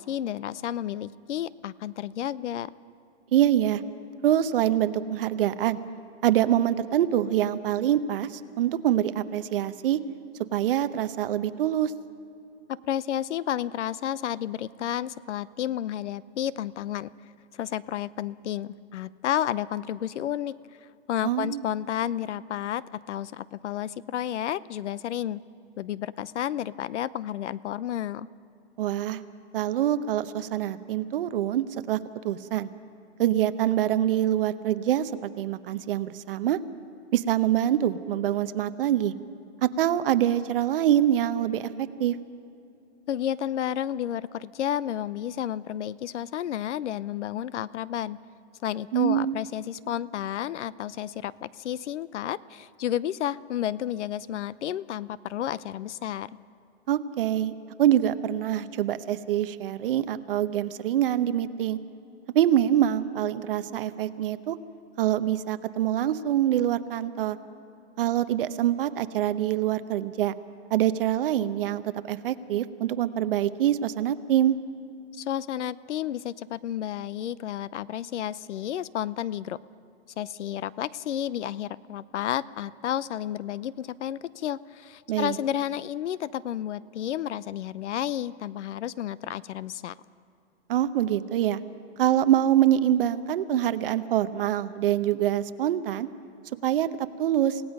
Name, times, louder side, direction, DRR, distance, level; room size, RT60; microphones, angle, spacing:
voice 1, 0.0-2.7 12.7-17.1 17.6-20.6 21.1-25.4 25.8-28.3 43.1-48.2 48.6-56.3 75.1-79.6 80.2-90.0, left 11 dB, 80° left, 19 dB, 0.7 m, -31 dB
voice 2, 3.3-3.8 4.2-5.8 6.2-10.0 10.5-11.9 21.2-21.6 28.8-29.2 29.5-32.0 32.2-32.7 33.2-36.6 37.1-39.1 39.6-42.2 48.9-49.3 56.9-57.5 57.8-61.8 62.3-64.6 65.0-67.4 68.0-70.3 70.7-74.6 85.1-85.4 90.7-91.6 92.0-96.1 96.6-97.6, right 11 dB, 50° right, 12 dB, 0.9 m, -25 dB
28.0 x 17.5 x 5.4 m, 2.6 s
hypercardioid pair, 160°, 35 cm